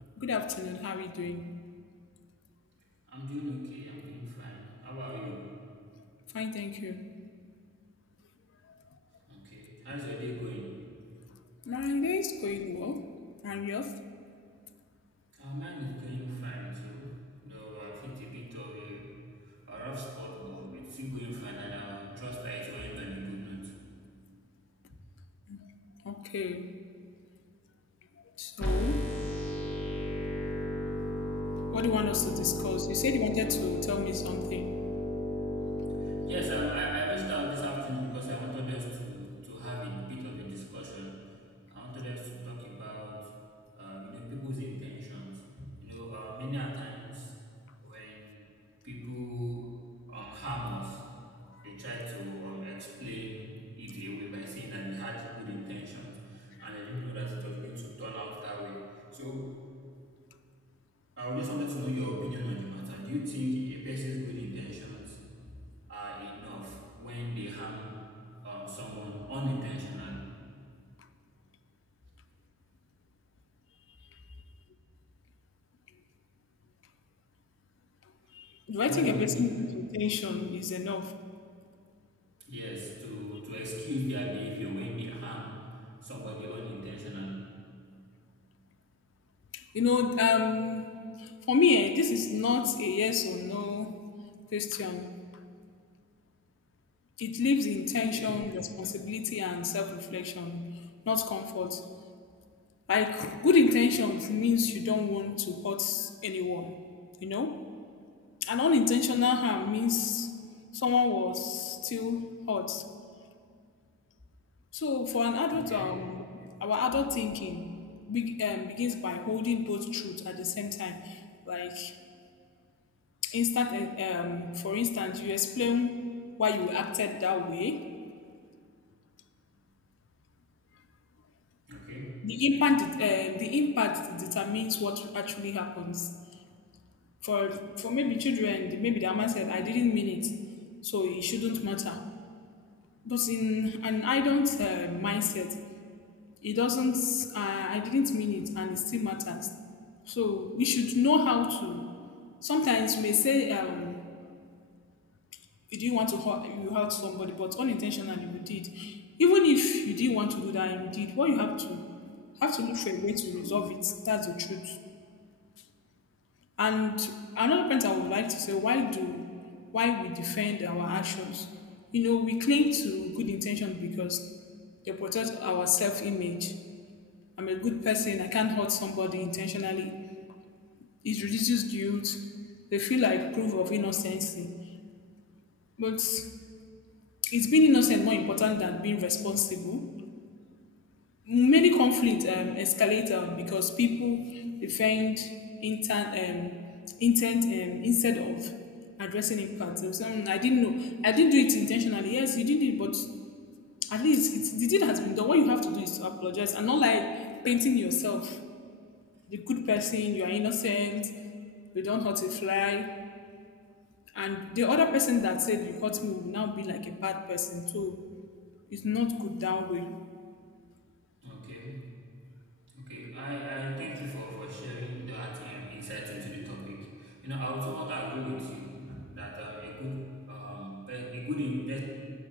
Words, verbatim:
Good afternoon. How are you doing? I'm doing okay. I'm doing fine. How about you? Fine, thank you. Okay. How's your day going? My day is going well. And yours? Uh, mine is going fine too. Though I've hit a bit of a, a rough spot, but it's still going fine, and I trust that it's going on a good note. Okay. So, what do you want us to discuss? You said you wanted to tell me something. Yes, I, I I reached out this afternoon because I wanted us to, to have a bit of a discussion. I wanted us to talk about uh, you know people's intentions. You know, uh, many a times when people um, harm us, they try to um, explain it away by saying that they had good intentions and they didn't know that it was going to turn out that way. So I just wanted to know your opinion on the matter. Do you think a person's good intentions are enough when they harm um, someone unintentionally? Do I think a person's intention is enough? Yes, to, to excuse their behavior when they harm somebody unintentionally. You know, um, for me, eh, this is not a yes or no question. It leaves intention, Okay. responsibility, and self reflection, not comfort. Like, good intentions means you don't want to hurt anyone, you know? An unintentional harm means someone was still hurt. So, for an adult, Okay. um, our adult thinking big, um, begins by holding both truths at the same time. Like, instant, um, for instance, you explain why you acted that way, Okay. the impact, uh, the impact determines what actually happens. For for maybe children, maybe the man said, "I didn't mean it, so it shouldn't matter." But in an idle uh, mindset, it doesn't. Uh, I didn't mean it, and it still matters. So we should know how to. Sometimes we may say, um, "You didn't want to hurt, you hurt somebody, but unintentionally you did." Even if you didn't want to do that, and you did. What you have to have to look for a way to resolve it. That's the truth. And another point I would like to say, why do why we defend our actions? You know, we cling to good intention because they protect our self-image. I'm a good person, I can't hurt somebody intentionally. It reduces guilt. They feel like proof of innocency. But is being innocent more important than being responsible? Many conflicts um, escalate um, because people defend intent, um, intent um, instead of addressing impact. So saying, I didn't know, I didn't do it intentionally. Yes, you did it, but at least it's, the deed has been done. What you have to do is to apologize and not like painting yourself the good person. You are innocent. You don't hurt a fly. And the other person that said you hurt me will now be like a bad person. So it's not good that way. Okay. Okay. I, I thank you for, for sharing that um, insight into the topic. You know, I also want to agree with you that uh, a good um, pe- a good in-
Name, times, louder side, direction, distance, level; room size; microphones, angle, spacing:
voice 1, 0.2-1.6 6.3-7.0 11.7-13.1 13.4-14.0 25.5-25.6 26.0-26.7 28.4-29.1 31.7-34.7 78.4-81.2 89.7-94.1 94.5-95.1 97.2-100.8 101.1-101.9 102.9-106.8 107.2-107.6 108.4-110.3 110.7-112.8 114.7-117.8 118.1-121.2 121.5-121.9 123.2-126.0 126.4-127.9 132.2-136.1 137.2-140.3 140.8-142.1 143.1-145.6 146.4-149.5 150.1-151.8 152.4-154.0 155.7-161.8 162.4-164.8 166.6-169.2 169.7-171.5 171.9-174.3 174.9-176.6 177.4-180.0 181.0-182.3 182.7-184.6 185.8-186.3 187.2-190.0 191.3-196.5 197.0-198.5 199.0-203.1 203.8-208.4 209.3-211.2 211.7-213.0 214.2-218.0 218.7-219.9, left 5 dB, 65° left, 0.4 m, -28 dB
voice 2, 3.1-5.5 9.3-10.8 15.4-17.2 17.4-19.2 19.4-23.9 36.0-41.2 41.7-43.2 43.8-47.3 47.8-48.5 48.8-49.8 50.1-51.0 51.6-58.8 59.1-59.5 61.2-65.2 65.9-67.9 68.4-70.3 78.8-79.5 82.5-85.8 86.0-87.5 98.0-98.4 115.5-115.9 121.7-122.1 131.7-132.2 221.2-221.9 222.7-231.8, equal, 60° right, 2.4 m, -38 dB
sound 1, 28.6-36.6, left 1 dB, 10° left, 1.2 m, -34 dB
8.6 x 6.4 x 6.2 m
head